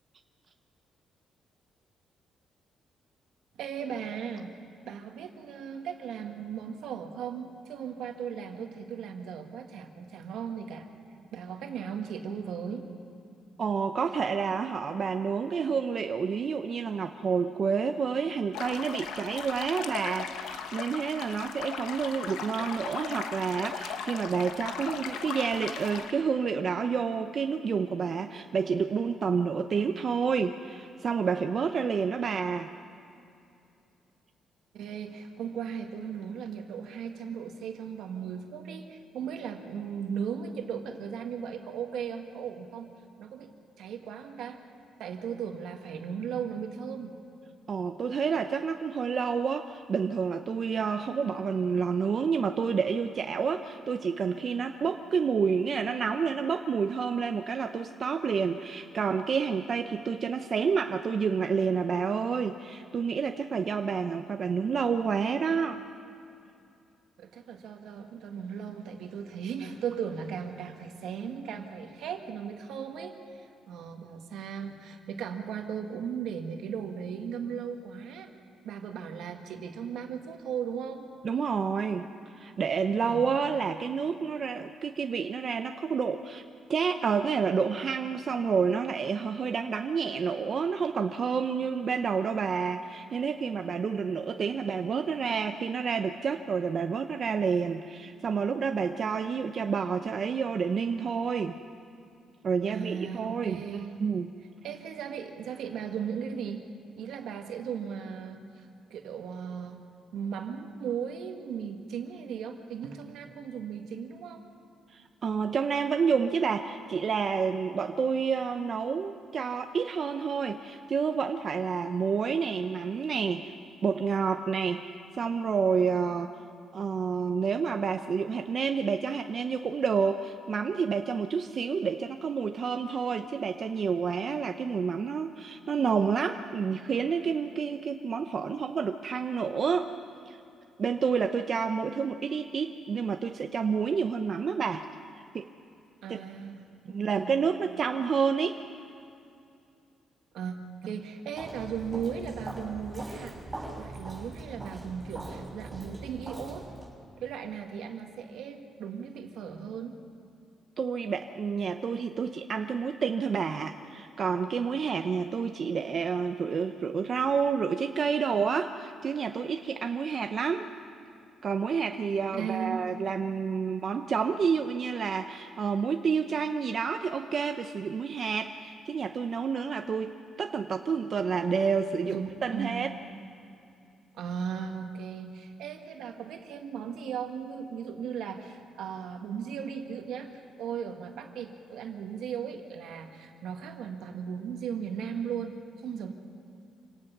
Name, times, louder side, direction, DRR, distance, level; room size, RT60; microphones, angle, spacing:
voice 1, 3.6-4.5 4.9-10.9 11.3-12.9 34.7-42.9 43.2-43.5 43.8-44.6 45.0-47.2 67.2-78.3 78.6-81.1 83.0-83.3 102.7-104.0 104.6-106.6 107.0-109.8 110.1-114.5 146.0-147.4 150.3-150.5 150.8-153.4 153.8-156.6 157.2-160.0 172.3-172.8 182.1-183.0 184.1-196.1, right 7 dB, 80° right, 4 dB, 1.8 m, -37 dB
voice 2, 13.6-32.7 47.7-65.8 81.2-82.1 82.3-86.4 86.7-101.6 102.4-104.3 114.9-123.5 123.8-126.3 126.7-139.9 140.3-140.4 140.8-144.9 145.3-145.5 146.1-146.2 146.9-148.6 160.8-170.7 171.4-182.9, right 6 dB, 50° right, 6 dB, 0.8 m, -29 dB
sound 1, 18.5-26.1, left 7 dB, 85° left, 1.2 m, -37 dB
Walk footsteps, 151.3-156.9, right 2 dB, 20° right, 6.2 m, -41 dB
27.0 x 18.0 x 6.0 m, 2.6 s
cardioid pair, 90°, 0 cm